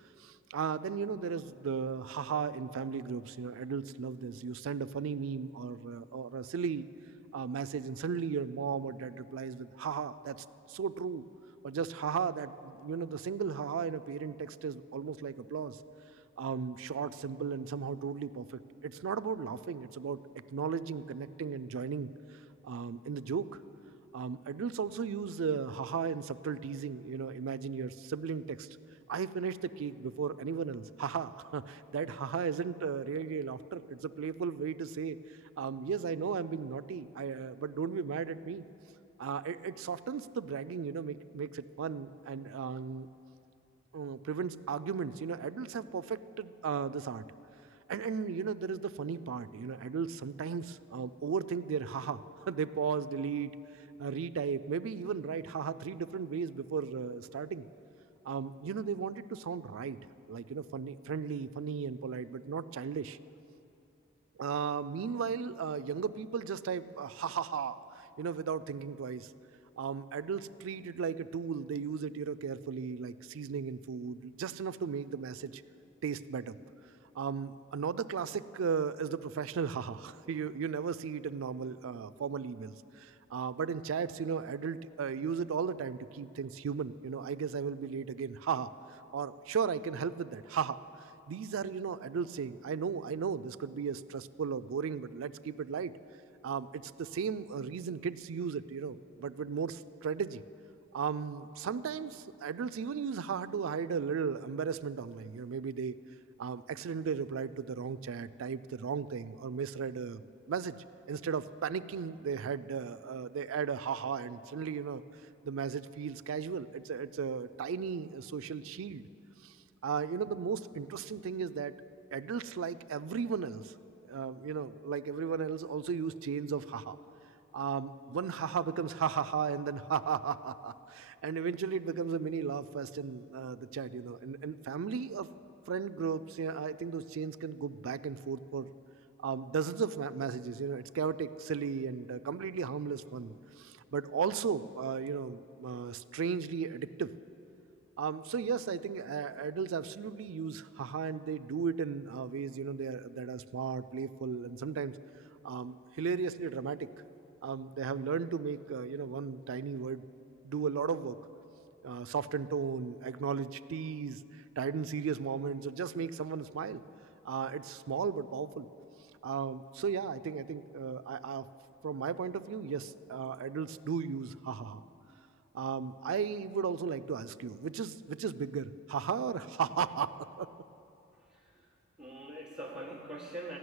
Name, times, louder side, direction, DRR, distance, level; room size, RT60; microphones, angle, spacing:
voice 1, 0.2-6.9 7.3-11.2 11.6-15.8 16.4-20.2 20.5-22.1 22.6-23.5 24.1-28.7 29.1-35.2 35.6-38.6 39.2-43.1 43.9-47.2 47.9-53.6 54.0-57.7 58.2-60.0 60.3-63.2 64.4-69.3 69.8-75.6 76.0-76.6 77.1-88.7 89.1-95.9 96.4-100.4 100.9-106.0 106.4-110.7 111.1-115.0 115.4-119.0 119.4-119.6 119.8-121.8 122.1-123.7 124.1-127.0 127.5-135.3 135.7-138.7 139.2-147.1 148.0-154.9 155.4-156.9 157.4-160.0 160.4-161.2 161.8-166.8 167.2-168.7 169.2-171.5 171.8-174.8 175.5-180.1 180.4-180.5, right 6 dB, 85° right, 14 dB, 0.4 m, -35 dB
voice 2, 181.1-183.6, right 1 dB, 5° right, -4 dB, 1.3 m, -44 dB
15.0 x 6.3 x 9.5 m, 2.7 s
head